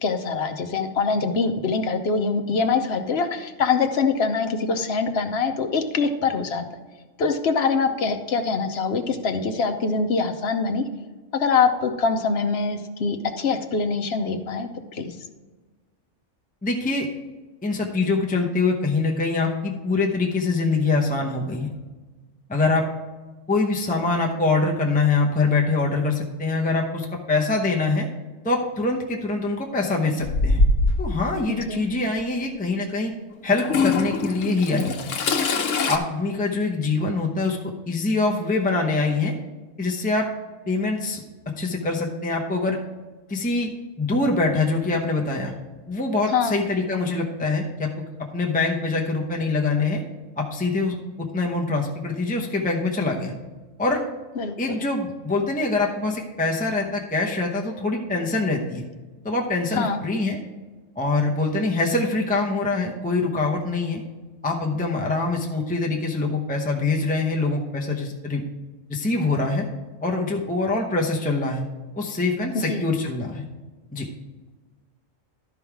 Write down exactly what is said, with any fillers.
कैसा रहा? जैसे ऑनलाइन जब भी बिलिंग करते हो, ईम ईएमआईज़ भरते हो या ट्रांज़ैक्शन ही करना है, किसी को सेंड करना है, तो एक क्लिक पर हो जाता है। तो इसके बारे में आप क्या क्या कहना चाहोगे? किस तरीके से आपकी ज़िंदगी आसान बनी? अगर आप कम समय में इसकी अच्छी एक्सप्लेनेशन दे पाएँ तो प्लीज़। देखिए, इन सब चीज़ों को चलते हुए कहीं न कहीं आपकी पूरे तरीके से ज़िंदगी आसान हो गई है। अगर आप कोई भी सामान आपको ऑर्डर करना है, आप घर बैठे ऑर्डर कर सकते हैं। अगर आपको उसका पैसा देना है, तो आप तुरंत के तुरंत उनको पैसा भेज सकते हैं। तो हाँ, ये जो जी, चीज़ें आई हैं, ये कहीं न कहीं हेल्प करने के लिए ही आई हैं। आदमी का जो एक जीवन होता है, उसको ईज़ी ऑफ वे बनाने आई हैं, कि जिससे आप पेमेंट्स अच्छे से कर सकते हैं। आपको अगर किसी दूर बैठा, जो कि आपने बताया, वो बहुत हाँ, सही तरीका मुझे लगता है कि आपको अपने बैंक में जाकर रुपए नहीं लगाने हैं। आप सीधे उस उतना अमाउंट ट्रांसफ़र कर दीजिए, उसके बैंक में चला गया। और एक बिल्कुल। जो बोलते नहीं, अगर आपके पास एक पैसा रहता, कैश रहता, तो थोड़ी टेंशन रहती है। तो अब आप टेंशन हाँ, फ्री हैं, और बोलते नहीं, हैसल फ्री काम हो रहा है, कोई रुकावट नहीं है। आप एकदम आराम स्मूथली तरीके से लोगों को पैसा भेज रहे हैं, लोगों को पैसा रिस रि रिसीव हो रहा है, और जो ओवरऑल प्रोसेस चल रहा है, वो सेफ एंड जी। सिक्योर चल रहा है। जी।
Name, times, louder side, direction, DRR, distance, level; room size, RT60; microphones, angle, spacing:
voice 1, 0.0-6.6 7.2-10.9 11.3-15.1 31.5-31.8 46.3-46.6 54.4-54.8 59.7-60.0 72.5-72.8, left 4 dB, 55° left, 7 dB, 1.0 m, -24 dB
voice 2, 16.6-17.1 17.6-21.7 22.5-22.9 23.5-28.1 28.4-30.6 31.0-33.1 33.4-35.1 35.9-39.3 39.8-40.3 40.7-41.2 41.6-42.8 43.3-43.7 44.0-45.5 45.9-47.9 48.3-50.0 50.4-53.3 53.8-54.0 54.6-58.8 59.2-60.4 61.0-64.0 64.4-68.4 68.9-69.7 70.0-71.6 72.0-73.4 73.9-74.1, left 3 dB, 10° left, -1 dB, 0.8 m, -24 dB
Toilet flush / Trickle dribble, 30.2-31.1 32.2-32.3 33.6-36.0, left 3 dB, 75° left, 1.2 m, -22 dB
12.0 x 5.4 x 4.7 m, 1.3 s
omnidirectional pair, 1.3 m